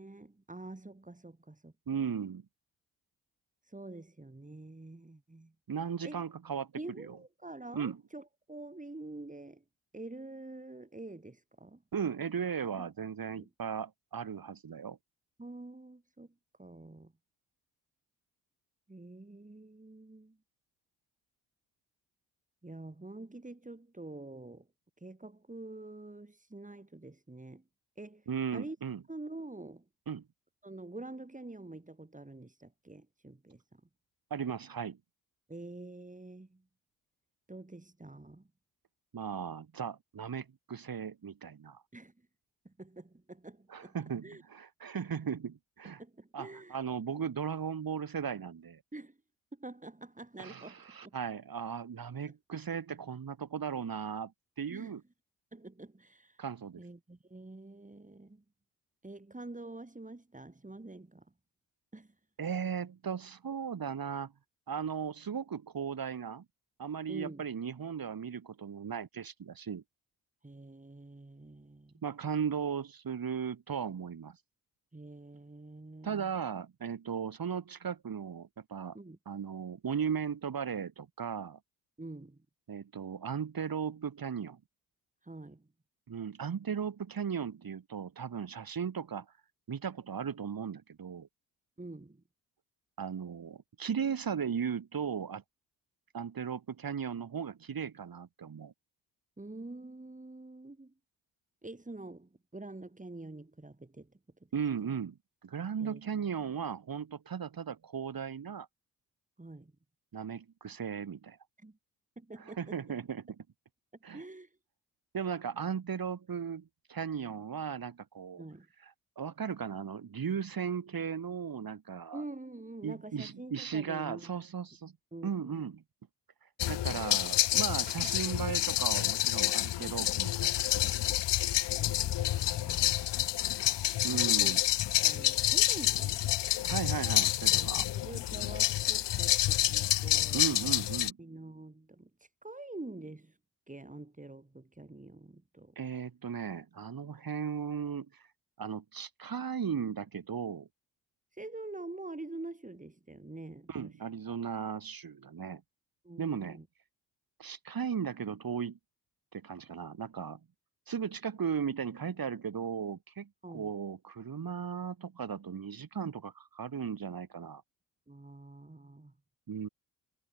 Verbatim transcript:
ね。ああ、そっかそっかそっか。うん。そうですよね。何時間か変わってくるよ。日本から直行便で エルエー ですか？うん、エルエー は全然いっぱいあるはずだよ。ああ、そっか。ええー。いや、本気でちょっと計画しないとですね。え、うん、アリゾナの、うん、そのグランドキャニオンも行ったことあるんでしたっけ、俊平さん。あります、はい。ええー、どうでした？まあ、ザ・ナメック星みたいな。あ、あの、僕、ドラゴンボール世代なんで。なるほど。はい。ああ、ナメック星ってこんなとこだろうなっていう感想です。えー、えー、感動はしました？しませんか？えーっと、そうだな。あの、すごく広大な、あまりやっぱり日本では見ることのない景色だし、へー、まあ感動するとは思います。へー、ただ、えっと、その近くの、やっぱ、うん、あの、モニュメントバレーとか、うん、えっと、アンテロープキャニオン。はい。うん、アンテロープキャニオンっていうと、多分写真とか見たことあると思うんだけど、うん、あの、綺麗さで言うと、あ、アンテロープキャニオンの方が綺麗かなって思う。うーん。え、その、グランドキャニオンに比べてってことですか？うんうん。グランドキャニオンは、ほんとただただ広大な、はい。ナメック星みたいな。でもなんか、アンテロープキャニオンは、なんかこう、わ、はい、かるかな、あの、流線形の、なんか、うんうんうん、なんか石が、そうそうそう、うん、うんうん。だから、まあ、写真映えとかはもちろんアンテロープの、うん。はいはいはい、そうか。うんうんうん。近いんですっけ、アンテロープキャニオンと。えーっとね、あの辺、あの、近いんだけど、セドナもアリゾナ州でしたよね。うん、アリゾナ州だね。うん、でもね、近いんだけど遠いって感じかな。なんか、すぐ近くみたいに書いてあるけど、結構車とかだとにじかんとかかかるんじゃないかな。うん。うん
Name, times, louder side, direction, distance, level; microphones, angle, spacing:
voice 1, 0.0-1.7 2.0-2.1 3.7-5.5 6.0-6.2 6.8-9.6 9.9-11.8 12.8-12.9 13.3-13.5 15.4-16.3 16.6-17.1 18.9-20.4 22.6-24.7 25.0-27.6 28.0-28.2 28.5-28.8 29.1-29.8 30.6-33.8 35.5-36.6 37.5-38.5 41.9-42.1 42.7-44.0 44.2-44.4 46.0-46.8 48.9-49.2 49.5-51.1 54.7-54.9 55.5-56.4 56.8-58.4 59.0-61.2 61.9-62.1 67.1-67.4 70.4-72.0 74.9-76.3 78.9-79.2 82.0-82.5 85.2-85.7 91.8-92.2 99.4-100.9 101.6-104.1 104.4-104.5 104.9-105.0 105.8-106.3 109.4-109.7 111.6-111.8 112.2-112.8 114.1-114.5 118.3-118.7 122.1-124.3 125.1-125.7 131.7-133.3 133.6-133.8 134.1-134.5 135.0-136.2 137.6-140.4 141.2-142.1 142.4-143.3 143.7-145.8 151.4-153.9 156.0-156.7 163.4-163.7 168.1-169.1, right 2 dB, 15° right, 6.9 m, -46 dB
voice 2, 1.9-2.4 5.7-6.7 7.0-7.2 7.7-8.0 11.9-15.0 28.3-29.0 30.1-30.2 34.3-35.0 39.1-41.8 43.7-46.0 46.3-48.8 50.4-54.3 54.6-55.0 56.4-56.8 62.4-64.3 64.7-66.4 66.8-69.8 72.0-74.4 76.0-79.0 79.3-81.6 82.7-84.6 86.1-89.3 89.7-91.3 93.0-95.4 96.1-98.7 104.5-105.2 105.4-108.7 110.1-111.4 112.4-113.4 114.0-114.2 115.1-118.4 118.8-122.2 122.8-124.9 125.2-125.8 126.7-131.2 134.0-134.6 136.6-137.9 140.3-141.2 145.8-148.3 148.6-150.7 153.7-155.6 156.2-156.6 157.4-158.8 159.3-160.4 160.9-167.6 169.5-169.7, right 7 dB, 50° right, 5.7 m, -36 dB
sound 1, 126.6-141.1, left 13 dB, 65° left, 2.4 m, -28 dB
hypercardioid pair, 45°, 44 cm